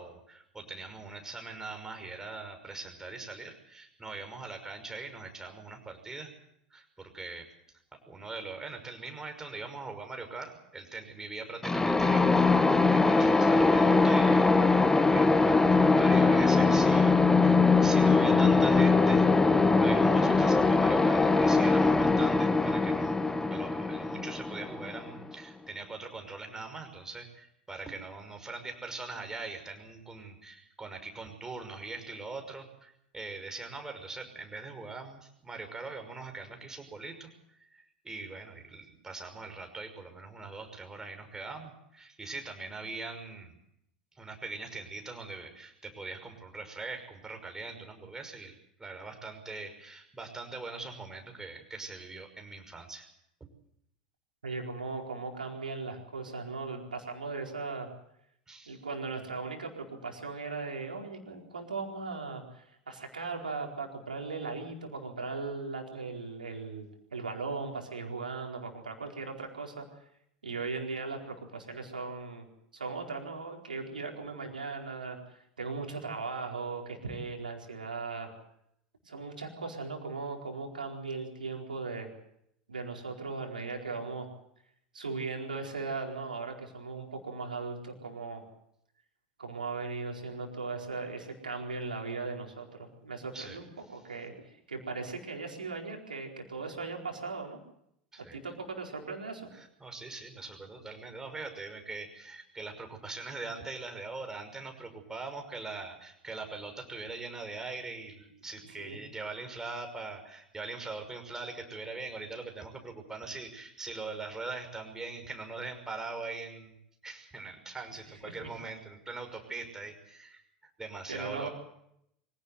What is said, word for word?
o, o teníamos un examen nada más y era presentar y salir, nos íbamos a la cancha ahí y nos echábamos unas partidas, porque uno de los, bueno, este el mismo este donde íbamos a jugar Mario Kart, él ten- vivía prácticamente varias veces, si, si no había tanta gente, nos íbamos a su casa a jugar Mario Kart, y si éramos bastantes, para que no, porque lo, lo mucho se podía jugar, eran, tenía cuatro controles nada más, entonces, para que no, no fueran diez personas allá y estén un, con, con aquí con turnos y esto y lo otro, eh, decían, no, pero entonces, en vez de jugar Mario Kart, hoy vámonos a quedarnos aquí futbolito, y bueno, y pasamos el rato ahí, por lo menos unas dos, tres horas ahí nos quedábamos. Y sí, también habían unas pequeñas tienditas donde te podías comprar un refresco, un perro caliente, una hamburguesa y la verdad bastante, bastante buenos esos momentos que, que se vivió en mi infancia. Oye, cómo, cómo cambian las cosas, ¿no? Pasamos de esa, cuando nuestra única preocupación era de, oye, ¿cu- ¿cuánto vamos a, a sacar para comprar el heladito, para comprar el, el, el, el balón, para seguir jugando, para comprar cualquier otra cosa? Y hoy en día las preocupaciones son, son otras, ¿no? ¿Qué ir a comer mañana? Tengo mucho trabajo, qué estrés, la ansiedad. Son muchas cosas, ¿no? Cómo, cómo cambia el tiempo de, de nosotros a medida que vamos subiendo esa edad, ¿no? Ahora que somos un poco más adultos, cómo, cómo ha venido siendo todo ese, ese cambio en la vida de nosotros. Me Sí, sorprende un poco que, que parece que haya sido ayer, que, que todo eso haya pasado, ¿no? ¿A sí. ti tampoco te sorprende eso? No, sí, sí, me sorprende totalmente. No, fíjate ve que, que las preocupaciones de antes y las de ahora. Antes nos preocupábamos que la, que la pelota estuviera llena de aire y si, que Sí. llevar la inflada para llevar el inflador para inflarla y que estuviera bien. Ahorita lo que tenemos que preocuparnos es si, si lo de las ruedas están bien y que no nos dejen parado ahí en, en el tránsito en cualquier momento, en plena autopista y Que no demasiado nos, loco.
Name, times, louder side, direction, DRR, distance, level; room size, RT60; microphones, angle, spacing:
voice 1, 0.0-6.3 6.7-7.5 7.9-14.8 15.1-19.3 19.8-43.6 44.2-48.5 48.8-53.1 53.4-53.5 58.5-58.8 93.3-93.6 98.1-98.4 99.5-116.7 117.0-120.4 120.8-121.5, right 3 dB, 10° right, 5 dB, 5.9 m, -42 dB
sound 1, 11.6-25.3, left 3 dB, 10° left, 1.5 m, -22 dB
voice 2, 54.4-57.9 58.7-69.9 70.4-72.5 72.7-78.3 79.0-82.1 82.7-84.3 84.9-88.4 89.4-97.6 98.3-99.5 108.8-109.0 118.2-118.5 121.1-121.5, right 4 dB, 80° right, 2 dB, 4.4 m, -38 dB
25.0 x 17.0 x 7.9 m, 0.75 s
figure-of-eight pair, 80°, 5 cm